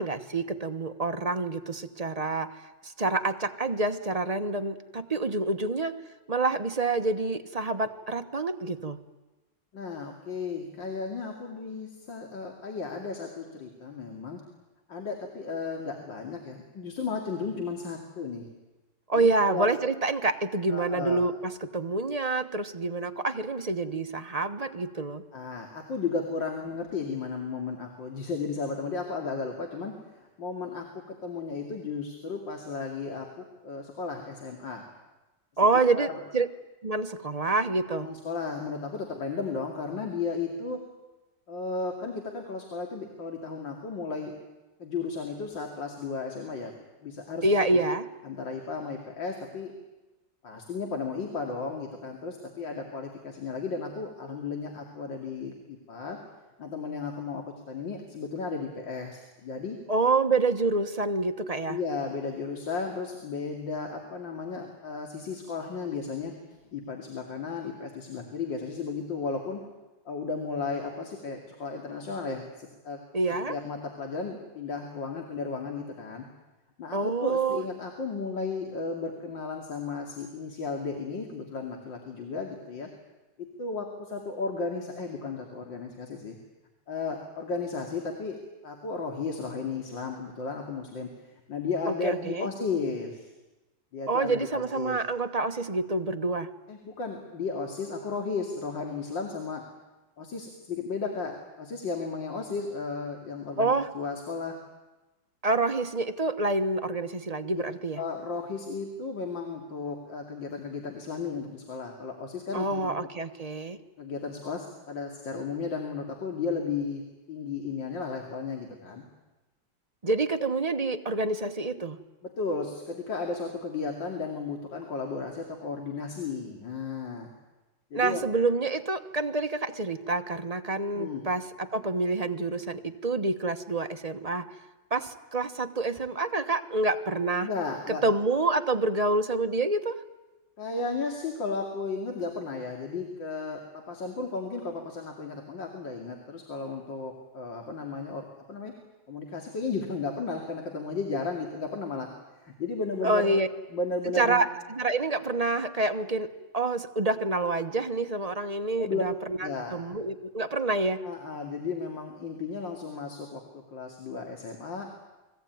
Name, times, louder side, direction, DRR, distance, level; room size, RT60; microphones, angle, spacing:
voice 1, 0.0-5.9 6.3-9.0 19.1-25.2 35.6-36.5 36.8-38.1 47.4-48.1 59.9-61.8 73.1-73.6 76.9-77.6 91.9-92.5 94.1-96.5 103.6-103.9 105.4-108.0 112.5-113.8 120.0-122.0 127.9-134.5 134.9-137.5 137.9-140.0 153.0-153.5 154.2-159.4 159.7-161.0, right 3 dB, 25° right, 7 dB, 1.0 m, -27 dB
voice 2, 9.7-14.4 14.9-18.4 19.1-19.7 20.7-21.2 25.3-34.8 35.9-36.2 38.0-40.8 41.5-44.3 44.8-46.7 47.0-47.8 48.2-49.7 50.4-56.2 56.6-59.8 61.7-66.3 66.7-69.6 70.0-73.0 73.5-76.3 76.8-82.9 83.4-86.4 86.9-88.4 88.6-93.3 93.9-95.0 96.7-99.6 100.2-104.5 108.0-112.9 114.0-117.0 117.3-119.0 122.2-127.3 127.9-128.2 130.9-131.2 137.4-138.0 140.6-148.7 149.1-152.1 152.4-153.4 153.7-154.5 158.8-159.0 159.4-159.8 161.0-164.9, left 4 dB, 90° left, 2 dB, 3.3 m, -34 dB
30.0 x 21.0 x 9.4 m, 1.1 s
omnidirectional pair, 2.0 m